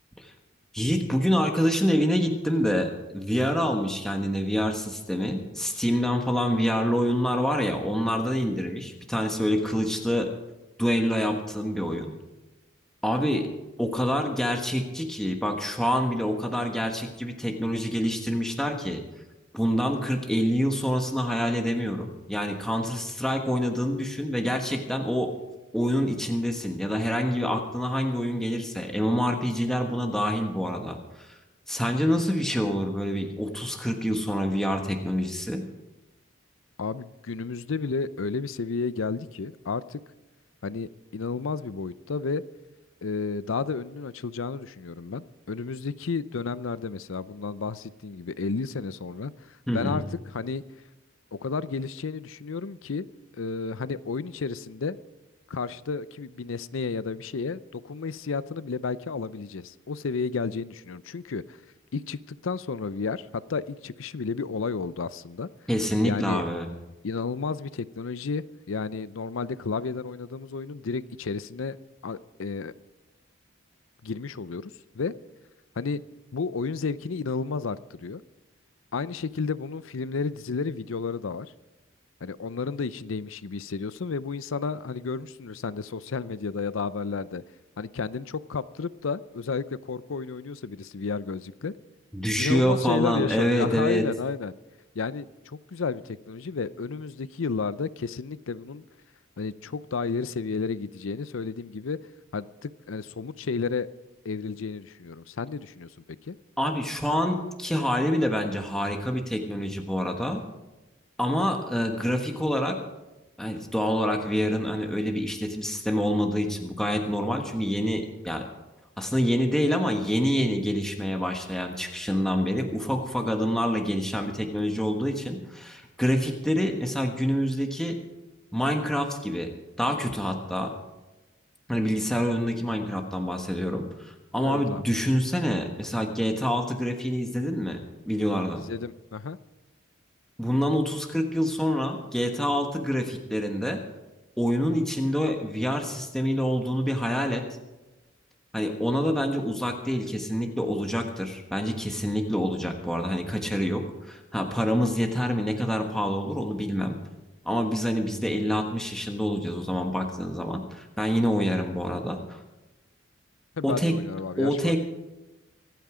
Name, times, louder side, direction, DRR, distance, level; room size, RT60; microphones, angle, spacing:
voice 1, 0.7-10.3 10.8-12.1 13.0-13.5 13.8-19.0 19.5-25.3 25.7-31.3 31.7-35.6 49.7-50.0 65.7-66.7 92.1-94.0 106.6-110.4 111.2-112.7 113.4-118.4 119.0-128.0 128.5-129.5 129.8-130.7 131.7-137.8 138.1-138.6 140.4-143.8 144.4-147.4 148.5-157.0 157.4-162.4 163.6-163.9 164.4-164.8, equal, ahead, 2 dB, 1.3 m, -26 dB
voice 2, 36.8-40.0 40.6-42.4 43.0-50.6 51.3-53.1 53.4-55.0 55.5-61.6 61.9-65.5 66.0-66.4 67.0-71.8 72.0-72.7 74.0-75.1 75.8-76.0 76.3-78.2 78.9-81.5 82.2-87.4 87.8-91.7 92.4-94.5 94.9-98.8 99.4-102.0 102.3-103.9 104.2-105.9 106.2-106.4 134.4-134.8 138.6-139.4 163.6-164.7, left 4 dB, 90° left, 17 dB, 0.6 m, -32 dB
25.0 x 9.3 x 5.0 m, 1.1 s
head